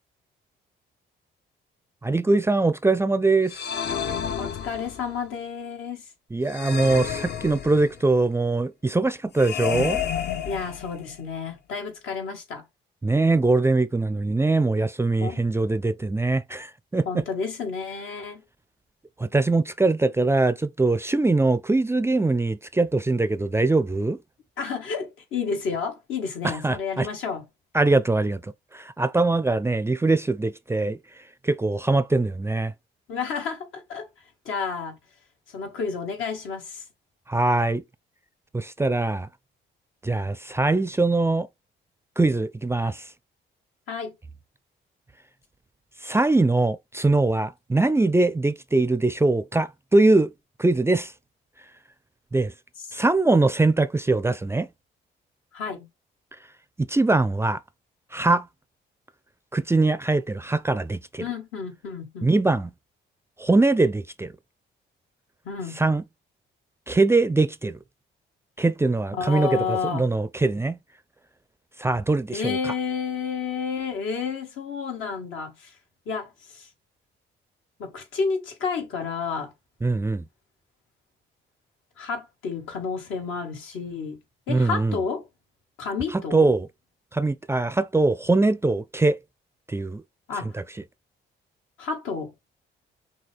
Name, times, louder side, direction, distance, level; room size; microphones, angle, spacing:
voice 1, 2.0-3.7 6.3-10.0 13.0-17.3 19.2-24.2 26.4-27.1 27.7-31.0 31.4-32.7 37.3-37.8 38.5-39.3 40.0-41.5 42.2-43.1 46.0-50.3 50.6-51.1 52.3-52.5 52.9-54.7 56.8-57.6 58.1-58.5 59.5-61.3 62.2-62.7 63.4-64.3 65.8-66.0 66.9-67.8 68.6-70.8 71.8-72.7 79.8-80.2 84.5-85.0 86.1-86.7 87.1-89.2 89.7-90.0 90.4-90.6, right 2 dB, 15° right, 0.4 m, -22 dB
sound 1, 3.5-5.2 6.5-8.1 9.4-11.2, left 8 dB, 55° left, 0.7 m, -30 dB
voice 2, 4.4-6.0 10.4-12.6 15.2-15.4 17.1-18.4 24.6-27.4 33.1-34.1 34.5-35.0 35.5-36.8 43.9-44.1 55.5-55.9 61.2-62.3 65.5-65.8 69.1-70.0 72.3-75.7 76.1-76.7 77.8-79.5 82.0-84.2 84.5-85.3 85.8-86.5 90.3-90.5 91.8-92.3, left 5 dB, 80° left, 1.7 m, -30 dB
6.1 x 2.4 x 3.3 m
cardioid pair, 90°, 20 cm